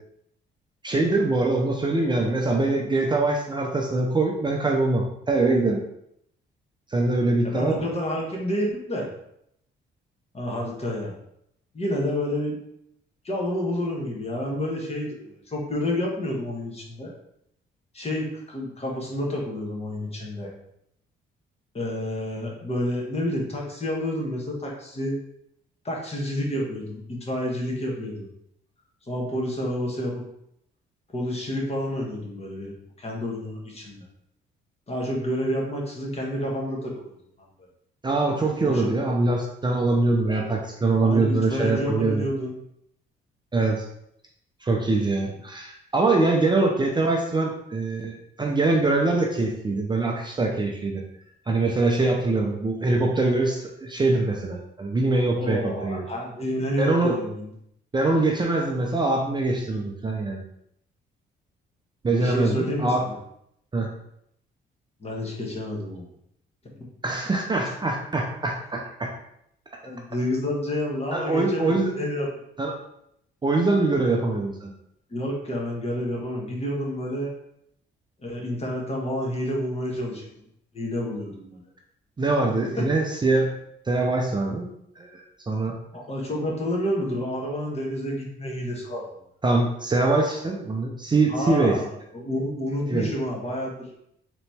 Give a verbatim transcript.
Şeydir bu arada, onu da söyleyeyim yani. Mesela beni G T A Vice City'nin haritasına koy, ben kaybolmam. Her yere giderim. Sende öyle bir Ya iddia ben var o mı? kadar hakim değilim de ha, haritaya. Yine de böyle bir yolumu bulurum gibi ya. Ben böyle şey çok görev yapmıyordum oyun içinde. Şey k- kafasında takılıyordum oyun içinde. Ee, böyle ne bileyim taksi alıyordum mesela taksi taksicilik yapıyordum. İtfaiyecilik yapıyordum. Sonra polis arabası yapıp polisçilik falan oynuyordum böyle benim kendi oyunumun içinde. Daha çok görev yapmaksızın kendi kafamda takılıyordum ben böyle. Aa, çok iyi olurdu ya. Değişik. Ambulanstan olabiliyordum veya taksiden Aynen olabiliyordu ve şey itfaiyeci yapabiliyordum. olabiliyordun. Evet. Çok iyiydi yani. Ama yani genel olarak G T A Vice City ben, e, hani genel görevler de keyifliydi. Böyle akış da keyifliydi. Hani mesela şey hatırlıyorum. Bu helikopter görevi s- şeydir mesela. Hani bilmeyen yoktur helikopter Oo, görevi. ben benim Ben onu helikopterim. ben onu geçemezdim mesela. Abime geçtirirdim falan yani. Bir şey Beceremezdim. söyleyeyim mi Abi. sana? Heh. Ben hiç geçemedim onu. Yani duygusal şey yapma Ha, ama o, o, yüzden, geçebilsem gene yap. ha, o yüzden mi görev yapamıyordun sen? Yok ya ben görev yapamam. Gidiyordum böyle e, internetten falan hile bulmaya çalışıyordum. Hile buluyordum böyle. Ne vardı? Yine Sierra, Sierra Vice vardı. Sonra Ama çok hatırlamıyor mudur? O arabanın denize gitme hilesi vardı. tam Sierra Vice işte. Sea, Sea Race. Ha, u- Sea Race. unutmuşum ha bayağıdır.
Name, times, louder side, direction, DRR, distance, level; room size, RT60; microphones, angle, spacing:
voice 1, 0.8-5.8 6.9-7.8 38.0-42.2 43.5-43.8 44.6-51.0 51.5-56.1 56.8-57.2 57.9-60.4 62.0-63.1 63.7-63.9 67.0-69.1 71.1-71.9 72.6-72.8 73.4-74.7 82.2-83.5 83.9-84.7 85.0-85.8 89.4-91.8 92.9-93.1, right 2 dB, 20° right, 1 dB, 0.6 m, -23 dB
voice 2, 7.4-9.1 10.3-11.1 11.7-12.6 13.2-15.2 15.5-17.1 17.9-20.5 21.7-25.2 25.8-28.3 29.1-30.2 31.1-34.0 34.9-37.1 38.6-39.0 41.0-42.6 55.4-57.5 62.2-63.1 65.0-66.0 69.8-72.3 75.1-77.3 78.2-80.3 80.7-81.6 85.9-89.1 91.3-93.7, left 1 dB, 30° left, -2 dB, 1.3 m, -29 dB
3.9 x 3.0 x 3.4 m, 0.75 s
cardioid pair, 90°, 20 cm